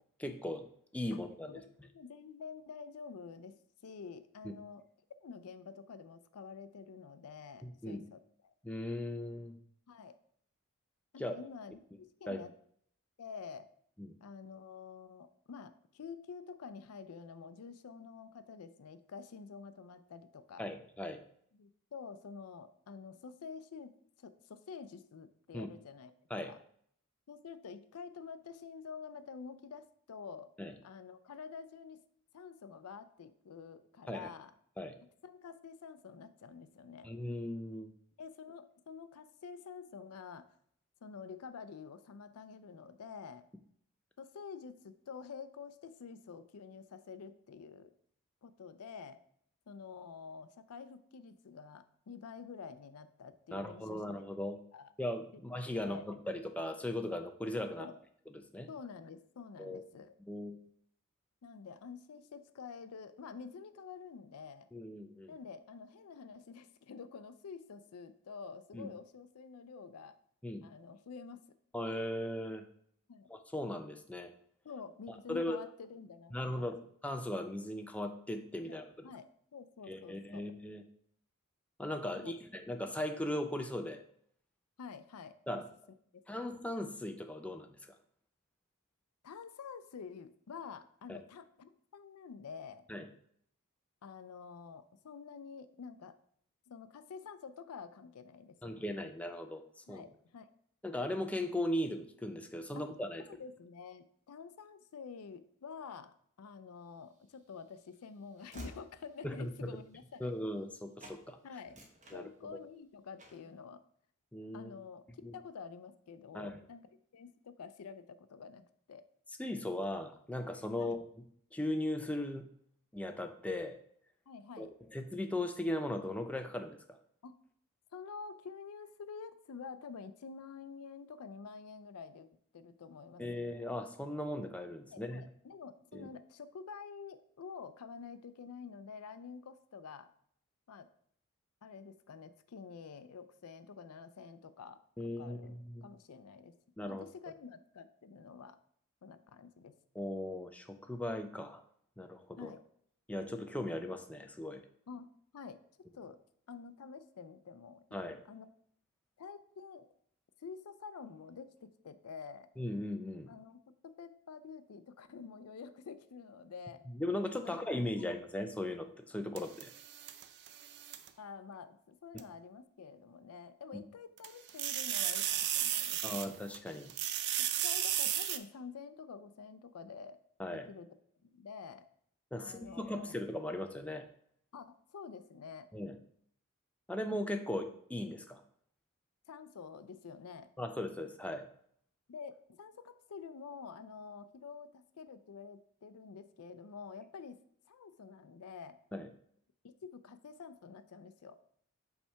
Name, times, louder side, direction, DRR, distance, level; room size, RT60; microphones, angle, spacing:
voice 1, 0.2-0.7 0.9-1.6 7.6-8.0 8.6-9.6 11.2-11.4 12.3-12.4 14.0-14.1 20.6-21.2 25.5-25.7 26.3-26.5 30.6-30.7 34.1-34.3 34.8-34.9 37.0-37.9 53.5-54.6 55.0-57.9 58.3-58.7 59.6-59.8 60.3-60.6 64.7-65.3 68.7-68.9 70.4-70.7 71.7-72.6 73.3-74.3 75.3-75.6 76.3-76.8 77.0-79.1 79.9-80.8 81.8-84.0 85.5-85.6 86.3-87.8 91.1-91.2 92.9-93.1 98.6-99.6 99.9-100.0 100.8-103.2 109.2-109.5 110.2-111.4 112.1-112.3 114.3-114.7 115.2-115.3 116.3-116.5 119.4-121.0 121.5-122.5 122.9-123.8 124.6-127.0 133.2-135.2 135.9-136.1 145.0-145.8 146.8-147.0 149.9-151.6 152.0-152.5 153.1-154.6 157.9-158.2 162.6-163.3 166.9-169.5 176.0-176.9 180.4-180.7 182.3-184.1 185.7-186.0 186.9-188.4 190.6-191.5 198.9-199.1, left 1 dB, 5° left, 5 dB, 0.4 m, -38 dB
voice 2, 1.5-4.8 5.2-8.2 9.9-10.2 11.1-12.5 13.2-13.7 14.2-20.7 21.6-23.9 24.2-26.1 26.4-26.6 27.3-30.5 30.8-32.0 32.3-34.5 35.2-37.1 38.2-40.5 41.0-43.4 44.2-47.9 48.4-49.2 49.7-54.0 54.7-54.9 55.8-56.1 57.8-58.0 58.7-60.2 61.4-64.7 65.3-70.2 70.6-71.4 73.1-73.3 74.6-76.7 78.6-79.2 79.5-80.5 82.2-82.4 84.8-85.4 86.1-86.5 89.2-92.8 94.0-96.2 96.7-98.8 99.9-100.5 102.7-102.9 103.3-110.3 111.4-111.8 112.1-113.8 114.5-115.0 115.3-116.8 117.1-119.0 120.8-121.0 124.3-124.7 127.2-127.3 127.9-132.3 132.5-133.2 134.9-140.1 140.7-140.9 141.6-144.8 145.2-146.6 146.9-148.6 149.0-149.7 152.4-152.6 154.9-155.1 155.3-156.2 156.5-158.5 159.2-159.9 160.4-162.5 163.3-166.8 167.4-167.7 168.0-168.1 169.3-169.5 171.2-176.2 177.4-180.2 180.5-181.9 182.4-183.1 184.5-185.7 189.3-190.5 192.1-197.4 197.7-198.8 199.6-201.4, left 5 dB, 75° left, 12 dB, 0.4 m, -48 dB
Train / Slam, 107.1-110.7 111.0-111.2 111.6-112.8 113.2-113.5, equal, 35° right, 1.1 m, -53 dB
sound 1, 169.4-171.1 172.2-172.3 174.2-176.6 176.9-178.4, right 11 dB, 50° right, 0.4 m, -34 dB
5.5 x 3.3 x 5.6 m, 0.64 s
head